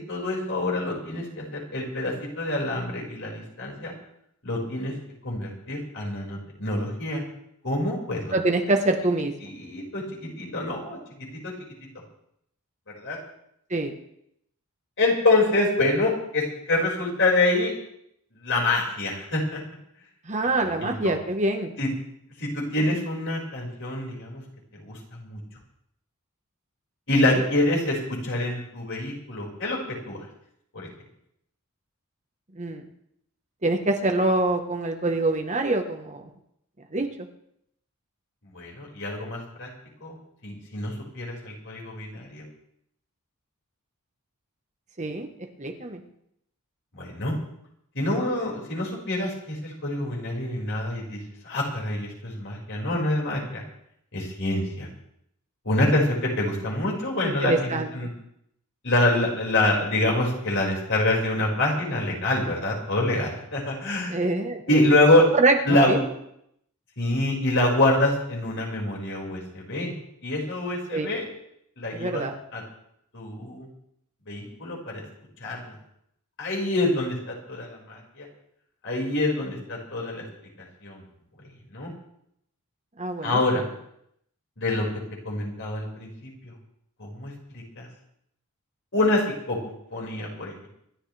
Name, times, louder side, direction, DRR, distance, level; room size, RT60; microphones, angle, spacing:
voice 1, 0.1-3.9 4.4-4.9 5.2-7.2 7.6-8.3 9.4-11.0 11.4-11.5 12.9-13.2 15.0-17.7 18.4-19.6 20.6-21.1 21.8-21.9 22.4-24.4 24.7-25.4 27.1-30.2 30.7-30.9 38.5-39.7 40.0-40.2 40.4-42.4 47.0-47.4 47.9-51.2 51.4-53.6 54.1-54.9 55.6-58.1 58.8-64.2 64.7-65.3 65.7-66.0 67.0-69.9 70.2-71.2 71.8-72.2 72.5-72.6 73.1-73.7 74.3-75.0 75.4-75.7 76.4-78.3 78.8-80.2 80.8-81.0 81.7-81.9 83.2-83.6 84.6-84.9 85.2-86.5 87.0-87.9 88.9-89.6 89.9-90.7, left 1 dB, 55° left, -2 dB, 5.7 m, -26 dB
voice 2, 8.3-9.5 13.7-13.9 20.2-21.7 27.2-27.4 32.5-32.8 33.6-36.3 36.9-37.1 45.0-45.3 45.6-46.0 57.2-57.9 64.1-64.6 65.3-65.6 65.9-66.0 70.9-71.1 71.9-72.3 83.0-83.6, right 2 dB, 30° right, 4 dB, 1.3 m, -25 dB
26.5 x 12.5 x 3.5 m, 0.74 s
head